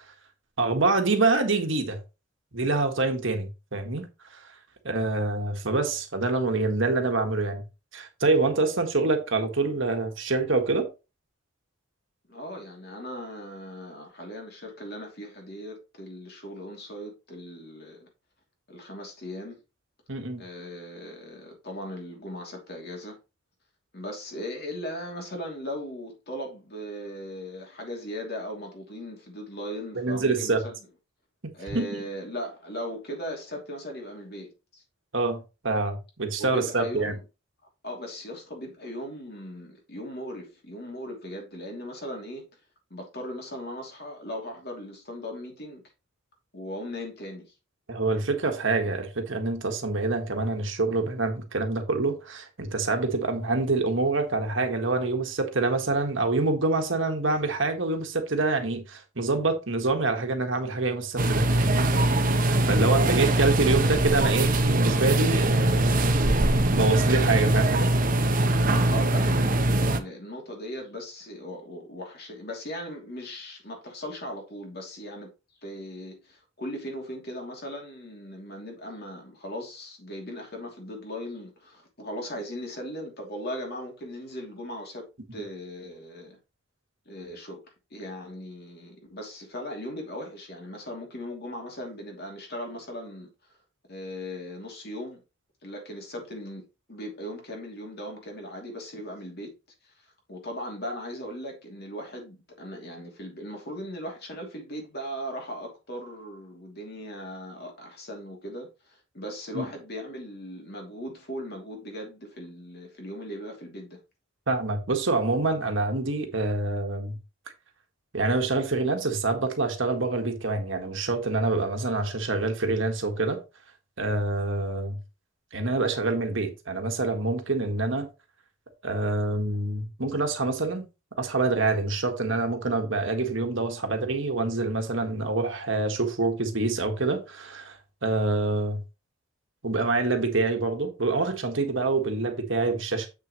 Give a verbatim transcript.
أربعة دي بقى دي جديدة، دي لها تايم تاني فاهمني. آه فبس فده اللي أنا يعني ده اللي أنا بعمله يعني. طيب وأنت أصلا شغلك على طول آه، في الشركة وكده؟ اه يعني انا حاليا الشركة اللي انا فيها ديت الشغل اون سايت الخمس ايام. م- م. آه، طبعا الجمعة سبت اجازة. بس الا مثلا لو طلب آه، حاجة زيادة او مضغوطين في ديدلاين بننزل فممكن السبت. مثلا آه، لا لو كده السبت مثلا يبقى من البيت. اه آه، بتشتغل وبيبقى السبت يوم. يعني. اه بس يا اسطى بيبقى يوم يوم مقرف يوم مقرف بجد لان مثلا ايه بضطر مثلا ان انا اصحى لو هحضر الستاند اب ميتنج واقوم نايم تاني. هو الفكرة في حاجة، الفكرة إن أنت أصلا بعيدا كمان عن الشغل وبعيدا عن الكلام ده كله، أنت ساعات بتبقى مهندل أمورك على حاجة، اللي هو أنا يوم السبت ده مثلا أو يوم الجمعة مثلا بعمل حاجة، ويوم السبت ده يعني إيه، مظبط نظامي على حاجة إن أنا هعمل حاجة يوم السبت ده. فاللي هو أنت جيت كلت اليوم ده كده، أنا إيه بالنسبة لي آه، بوظت لي حاجة فاهم. اه فاهمك ال- النقطة ديت بس و- و- وحش بس يعني مش ما بتحصلش على طول بس يعني بت... كل فين وفين كده مثلا لما نبقى ما خلاص جايبين اخرنا في الديدلاين وخلاص عايزين نسلم طب والله يا جماعة ممكن ننزل جمعة وسبت آه، آه، شغل يعني بس فعلا اليوم بيبقى وحش يعني مثلا ممكن يوم الجمعة مثلا بنبقى نشتغل مثلا آه، نص يوم لكن السبت من- بيبقى يوم كامل يوم دوام كامل عادي بس بيبقى من البيت. وطبعا بقى انا عايز اقول لك ان الواحد انا يعني في الب... المفروض ان الواحد شغال في البيت بقى راحة اكتر والدنيا احسن وكده. بس الواحد بيعمل مجهود فوق المجهود بجد في ال... في اليوم اللي بيبقى في البيت ده. فاهمك. بصوا عموما أنا عندي آه، يعني انا بشتغل فريلانس، بس ساعات بطلع اشتغل بره البيت كمان، يعني مش شرط ان انا ببقى مثلا عشان شغال فريلانس وكده آه ان انا ابقى شغال من البيت. انا مثلا ممكن ان انا آم، ممكن اصحى مثلا اصحى بدري عادي، مش شرط ان انا ممكن ابقى اجي في اليوم ده واصحى بدري وانزل مثلا اروح اشوف ورك سبيس او كده آه وبقى معايا اللاب بتاعي برضه، ببقى واخد شنطتي بقى وباللاب بتاعي بالشاشه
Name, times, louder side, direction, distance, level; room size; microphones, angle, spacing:
voice 1, 0.6-2.0 2.5-4.0 4.3-4.5 4.8-7.6 7.9-10.9 20.1-20.4 29.9-30.6 31.4-32.0 35.1-37.2 47.9-61.9 62.7-66.1 66.7-67.9 109.5-109.7 114.5-117.2 118.1-123.4 124.0-125.0 125.5-128.1 128.8-130.9 131.2-138.8 139.6-143.1, right 3 dB, 60° right, 1.6 m, -26 dB
voice 2, 12.3-18.1 18.7-19.6 20.4-23.2 23.9-30.7 31.5-34.8 36.4-37.2 37.8-42.5 42.9-45.8 46.5-47.5 68.9-75.3 75.6-86.4 87.1-87.6 87.9-93.3 93.9-95.2 95.6-99.6 99.8-114.0, equal, 50° left, 2.8 m, -38 dB
sound 1, 61.2-70.0, right 1 dB, 40° right, 0.8 m, -22 dB
8.1 x 6.2 x 3.1 m
head